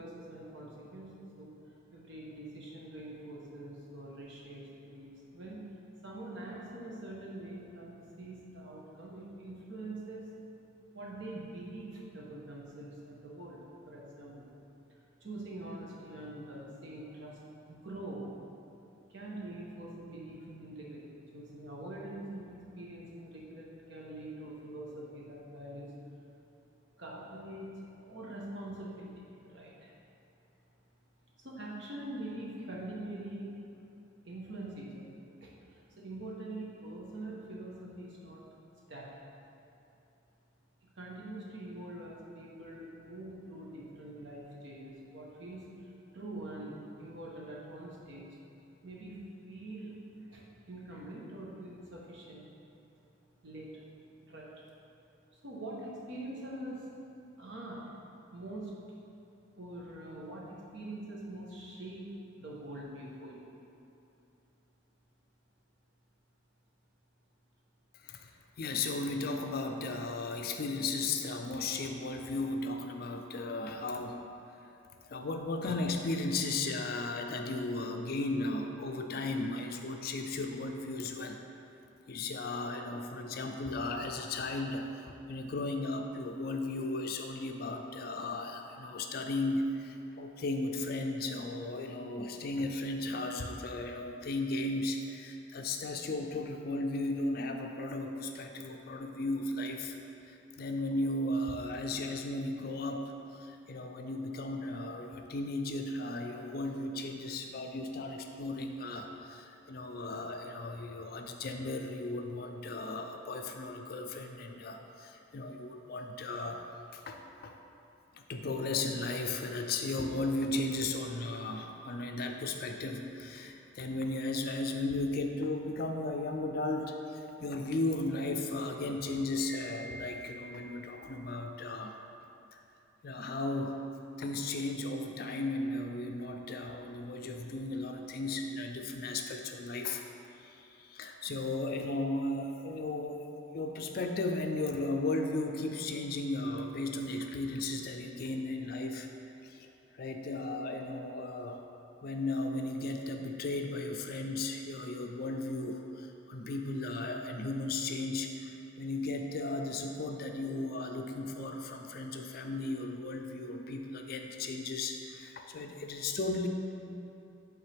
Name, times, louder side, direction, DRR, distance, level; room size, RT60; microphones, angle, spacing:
voice 1, 0.0-1.5 1.9-5.6 6.0-10.3 10.9-14.5 14.9-17.4 17.7-18.3 19.1-25.9 27.0-30.0 31.4-33.6 34.2-38.4 38.9-39.1 40.8-48.3 48.8-50.0 50.3-50.4 50.7-52.5 53.4-53.8 54.2-54.5 55.3-56.9 57.4-57.9 58.3-58.7 59.6-63.5, right 1 dB, 60° right, -4 dB, 1.1 m, -44 dB
voice 2, 68.6-74.2 75.1-81.4 82.1-100.0 100.6-116.6 116.9-117.5 118.2-131.9 132.5-132.6 133.0-133.8 134.2-140.0 140.4-143.3 143.5-149.1 149.4-149.7 149.9-151.6 152.0-166.5, left 2 dB, 50° left, 4 dB, 0.4 m, -35 dB
8.4 x 3.7 x 3.4 m, 2.8 s
head